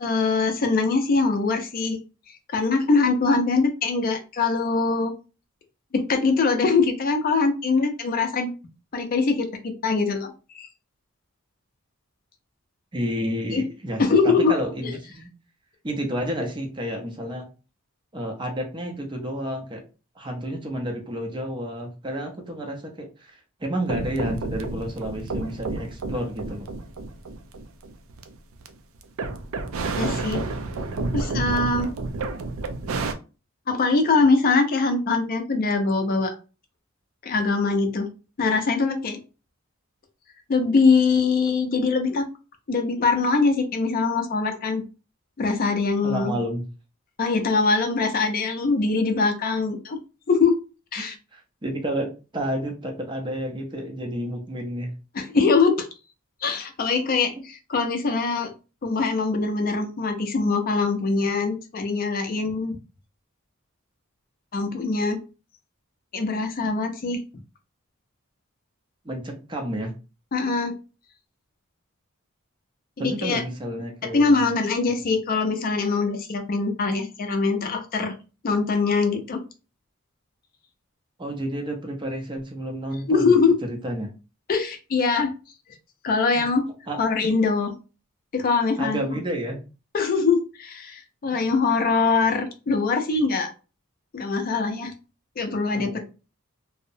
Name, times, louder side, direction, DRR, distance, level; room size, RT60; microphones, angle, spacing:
voice 1, 0.0-2.0 2.5-5.1 5.9-8.5 8.9-10.7 13.5-13.6 14.0-14.6 14.8-15.0 30.0-30.4 31.1-31.9 33.7-36.3 37.2-38.1 38.4-39.2 40.5-42.3 42.7-44.8 45.4-46.4 47.2-50.0 50.3-50.6 50.9-51.2 55.1-55.9 56.4-58.5 58.8-62.8 64.5-65.2 66.1-67.2 70.3-70.7 73.0-73.4 74.1-78.1 78.4-79.4 83.1-83.6 84.5-85.3 86.0-86.7 87.0-87.7 88.3-89.1 89.9-93.5 94.1-94.9 95.4-96.0, left 4 dB, 45° left, 5 dB, 0.4 m, -22 dB
voice 2, 12.9-15.3 15.8-17.5 18.1-19.8 20.2-26.7 46.0-46.6 50.9-54.9 69.0-69.9 73.0-74.4 81.2-83.3 83.6-84.1 86.3-86.4 86.9-87.0 88.8-89.6 91.3-91.4 95.7-96.0, equal, 25° right, 2 dB, 0.5 m, -30 dB
sound 1, 23.9-28.7 29.0-33.1, right 3 dB, 75° right, 0.4 m, -30 dB
2.7 x 2.0 x 2.6 m, 0.32 s
head